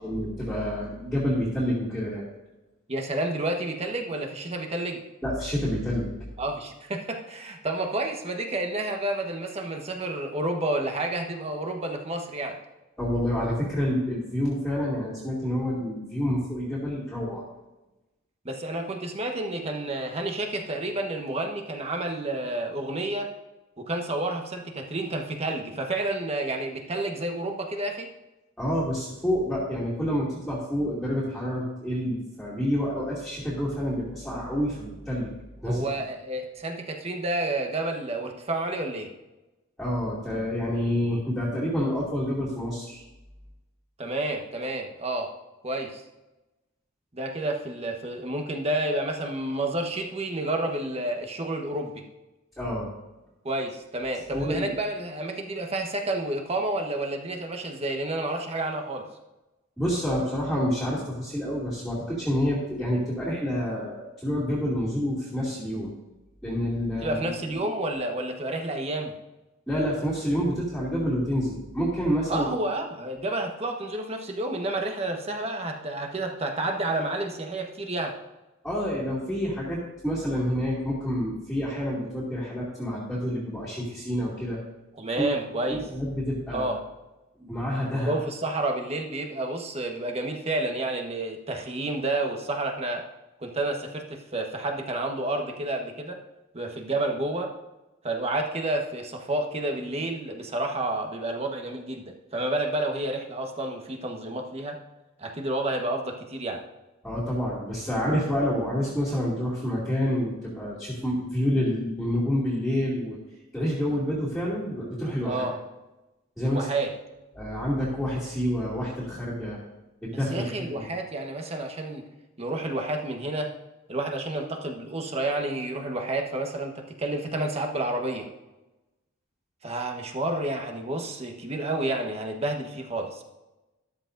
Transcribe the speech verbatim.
اللي بتبقى جبل بيتلج وكده يعني. يا سلام! دلوقتي بيتلج والّا في الشتا بيتلج؟ لأ، في الشتا بيتلج. آه، في الشتا طب ما كويس، ما دي كأنها بقى بدل مثلًا ما نسافر أوروبا والّا حاجة، هتبقى أوروبا اللي في مصر يعني. آه والله، وعلى فكرة ال الview فعلًا يعني أنا سمعت إن هو الview من فوق الجبل روعة. بس أنا كنت سمعت إن كان هاني شاكر تقريبًا المغني كان عمل أغنية وكان صوّرها في سانت كاترين كان في تلج، ففعلًا يعني بتتلج زي أوروبا كده يا أخي؟ آه، بس فوق بقى، يعني كل ما بتطلع فوق درجة الحرارة بتقل، فبييجي وق أوقات في الشتا الجو فعلًا بيبقى ساقع أوي فبيتلج، هو بتنزّل آآ سانت كاترين ده جبل وارتفاعه عالي والّا إيه؟ آه، ت يعني ده تقريبًا أطول جبل في مصر. تمام، تمام، آه، كويس. ده كده في ال في ممكن ده يبقى مثلًا مزار شتوي نجرّب ال الشغل الأوروبي. آه. كويس، تمام. بس طب ويبقى هناك بقى الأماكن دي بيبقى فيها سكن وإقامة والّا والّا الدنيا تبقى ماشية إزاي؟ لإن أنا ما أعرفش حاجة عنها خالص. بُص، أنا بصراحة مش عارف تفاصيل أوي، بس ما أعتقدش إن هي بت يعني بتبقى رحلة طلوع الجبل ونزوله في نفس اليوم، لإن ال بتبقى في نفس اليوم والّا والّا تبقى رحلة أيام؟ لا، لأ، في نفس اليوم بتطلع الجبل وتنزل، ممكن آه، مثلًا هو آه، الجبل هتطلعوا تنزلوا في نفس اليوم، إنما الرحلة نفسها بقى هت أكيد هتعدّي على معالم سياحية كتير يعني. آه، لو في حاجات مثلًا هناك ممكن في أحيانًا بتودّي رحلات مع البدو اللي بيبقوا عايشين في سينا وكده، في تمام، في رحلات كويس. بتبقى آه. معاها الجو دهب. في الصحرا بالليل بيبقى بُص، بيبقى جميل فعلًا يعني إن التخييم ده والصحرا إحنا كنت أنا سافرت في في حد كان عنده أرض كده قبل كده، بيبقى في الجبل جوّه، فالقعاد كده في صفاء كده بالليل بصراحة بيبقى الوضع جميل جدًا، فما بالك بقى لو هي رحلة أصلًا وفي تنظيمات ليها، أكيد الوضع هيبقى أفضل كتير يعني. آه طبعًا، بس عارف بقى لو عايز مثلًا تروح في مكان وتبقى تشوف م view لل للنجوم بالليل وتعيش جو البدو فعلًا، ب بتروح الواحات، آه، زي مثلًا الواحات. آآ عندك واحة سيوة، واحة الخارجة، بس يا الدخلة أخي الحتت دي. الواحات يعني مثلا عشان نروح الواحات من هنا الواحد عشان ينتقل بالأسرة يعني يروح الواحات فمثلا أنت بتتكلم في ثمان ساعات بالعربية فمشوار يعني بص كبير قوي يعني هنتبهدل فيه خالص.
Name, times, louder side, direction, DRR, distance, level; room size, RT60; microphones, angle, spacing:
voice 1, 0.0-2.3 5.2-6.1 13.0-17.4 28.6-35.3 35.6-35.8 39.8-43.0 52.6-52.9 54.3-54.8 59.8-65.9 66.4-67.3 69.7-72.6 78.6-84.6 85.2-85.3 85.7-86.7 87.4-88.1 107.0-113.2 113.5-115.5 116.4-116.7 117.3-119.6 120.0-120.8, equal, ahead, -10 dB, 2.6 m, -28 dB
voice 2, 2.9-5.0 6.4-12.6 18.4-23.3 23.8-28.1 35.7-39.1 44.0-45.3 45.6-46.0 47.1-52.0 53.4-59.1 67.0-69.1 72.3-78.1 84.9-85.8 86.5-86.8 87.9-93.0 93.4-96.2 96.5-97.5 98.0-104.8 105.2-106.6 115.2-115.5 116.4-116.9 120.3-122.0 122.4-123.5 123.9-128.3 129.6-133.2, right 2 dB, 30° right, 3 dB, 1.3 m, -30 dB
13.5 x 12.5 x 2.6 m, 1.0 s
head